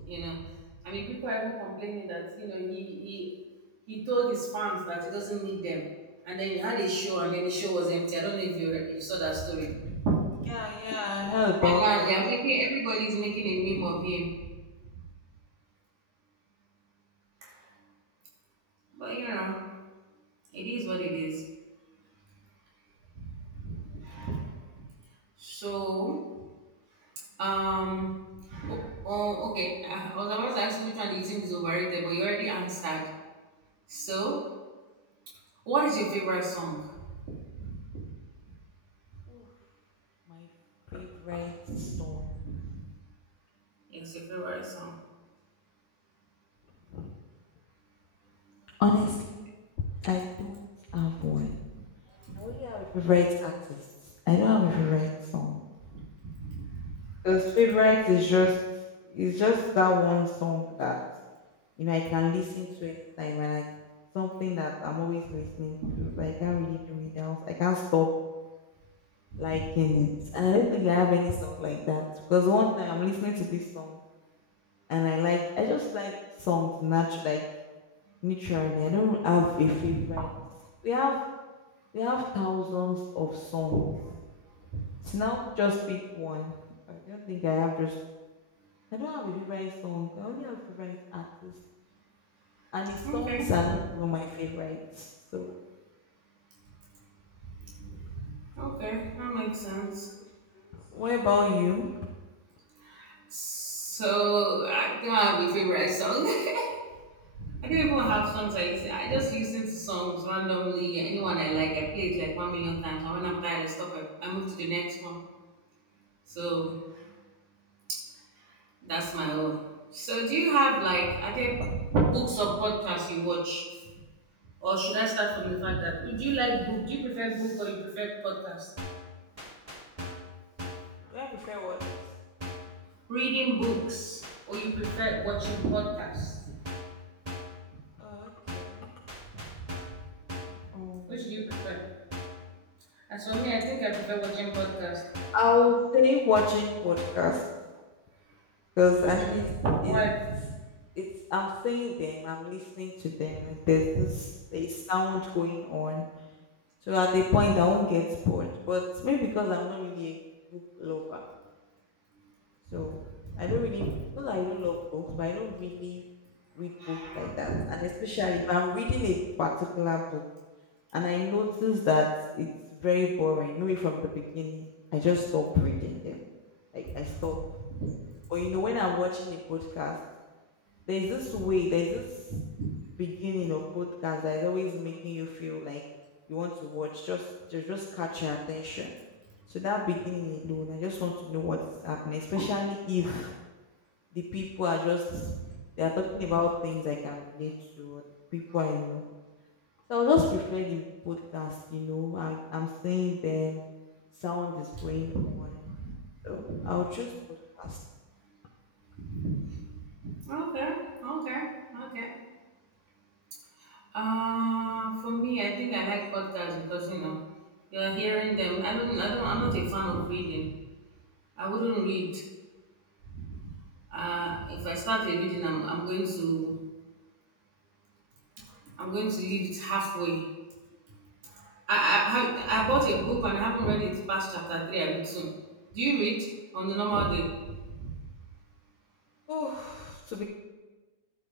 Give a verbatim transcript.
you know. I mean, people are even complaining that you know he he he told his fans that he doesn't need them, and then he had a show, and then the show was empty. I don't know if you if you saw that story. Yeah, yeah, I heard Like, about uh, they're that. making everybody's making a meme of him, but you know, it is what it is. So, um, oh, oh, okay. I was about to ask you which one do you think is overrated, but you already answered. So, what is your favorite song? Oof, my favorite song. Yes, your favorite song. Honestly, I don't have one. I only have a favorite artist. I don't have a favorite song. Because favorite is just it's just that one song that you know I can listen to anytime and like something that I'm always listening to. Like I can't really do it else. I can't stop liking it. And I don't think I have any song like that. Because one time I'm listening to this song and I like I just like songs naturally like naturally. I don't have a favorite. We have we have thousands of songs. So now just pick one. I don't think I have just I don't have a favorite song. I only have a favorite artist. And the songs are Okay. not even my favorites. So Okay, that makes sense. what about you? So I don't have a favorite song. I don't even have songs I listen. I just listen to songs randomly. Anyone I like, I play it like one million times. And when I'm tired, I stop. I, I move to the next one. So that's my own. So do you have like I think books or podcasts you watch? Or should I start from the fact that do you like book? Do you prefer book or you prefer podcast? Do I prefer what? Reading books or you prefer watching podcasts? Uh, okay. Which do Um, you prefer? As for me, I think I prefer watching podcasts. I'll say watching podcast because at least Why? it's it's I'm saying them, I'm listening to them. Like there's this a sound going on. So at the point I won't get bored. But maybe because I'm not really a book lover. So I don't really well I do love books, but I don't really read books like that. And especially if I'm reading a particular book and I notice that it's very boring, maybe from the beginning, I just stop reading them. Like I stop. Or you know, when I'm watching a podcast, there's this way, there's this beginning of podcast that is always making you feel like you want to watch, just to just catch your attention. So that beginning alone, I just want to know what's happening, especially if the people are just they are talking about things I can relate to, or people I know. So I'll just prefer the podcast, you know. I, I'm saying the sound is going on. So I'll choose podcast. Okay, okay, okay. Uh, for me, I think I like podcasts because you know you're hearing them. I don't, I don't, I'm not a fan of reading. I wouldn't read. Uh, if I start a reading, I'm, I'm going to, I'm going to leave it halfway. I, I, I I bought a book and I haven't read it past chapter three. I will soon. Do you read on the normal day? Oh, to be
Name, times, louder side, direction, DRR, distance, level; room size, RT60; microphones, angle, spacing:
voice 1, 0.1-0.4 0.8-3.3 3.9-5.9 6.3-10.5 11.6-14.3 17.4-17.5 18.9-19.6 20.5-21.4 23.2-24.5 25.4-26.2 27.4-28.1 28.5-33.1 33.9-34.4 35.7-36.8 37.6-38.0 41.7-42.6 43.9-44.9 51.2-51.3 52.3-52.5 56.4-56.9 65.8-66.1 69.3-69.6 83.7-83.8 84.7-84.8 93.0-93.5 97.6-100.1 102.8-106.8 107.4-115.2 116.3-116.7 117.0-117.1 117.9-118.0 118.8-119.6 119.9-123.7 124.6-128.7 133.1-134.2 134.5-136.5 141.1-141.8 143.1-145.1 148.9-150.5 162.7-162.8 163.2-163.4 166.8-167.6 176.9-177.3 177.8-177.9 182.6-182.7 195.1-195.2 195.5-195.6 204.7-205.4 205.7-205.9 206.5-206.7 209.1-209.6 210.0-212.1 213.7-217.2 217.7-220.5 221.4-222.2 223.1-223.2 223.9-226.6 228.8-230.2 231.3-235.3 235.7-236.3 236.5-237.3 237.8-237.9, right 3 dB, 85° right, -6 dB, 4.4 m, -30 dB
voice 2, 10.5-12.1 39.3-39.5 40.3-40.5 40.9-42.4 46.9-47.1 48.8-49.4 50.0-50.7 50.9-51.6 52.4-53.9 54.3-55.6 57.2-58.6 59.1-61.0 61.8-63.6 64.1-68.1 69.4-72.0 72.3-74.0 74.9-77.4 78.2-80.3 80.8-81.2 81.9-83.8 85.0-86.5 86.9-88.0 88.9-91.5 92.7-95.1 95.3-95.5 100.6-100.7 100.9-101.9 131.1-131.8 138.0-138.9 140.7-141.5 145.3-147.4 148.8-149.5 149.8-150.0 151.0-154.1 154.5-156.0 156.9-160.2 160.5-161.2 162.7-163.0 163.4-166.0 166.6-170.2 170.9-172.1 172.4-172.5 172.8-174.6 174.9-176.2 176.7-177.4 178.3-180.0 180.9-182.2 183.0-185.8 186.3-188.9 189.5-193.3 194.1-195.2 195.8-198.0 198.3-199.0 199.9-203.6 204.2-205.1 206.2-207.8 239.3-240.2, left 5 dB, 80° left, 0 dB, 1.5 m, -29 dB
sound 1, 128.8-129.1 129.4-130.3 130.6-130.9 131.8-132.1 132.4-132.7 133.6-133.9 134.2-135.2 135.4-135.8 136.6-137.0 137.3-137.6 138.5-138.8 139.1-140.0 140.3-140.6 141.5-141.8 142.1-142.4 143.3-143.6 143.9-144.9 145.1-145.5 146.3-146.7 147.0-147.3, left 1 dB, 40° right, 0.5 m, -39 dB
13.0 x 11.5 x 2.7 m, 1.2 s
omnidirectional pair, 4.0 m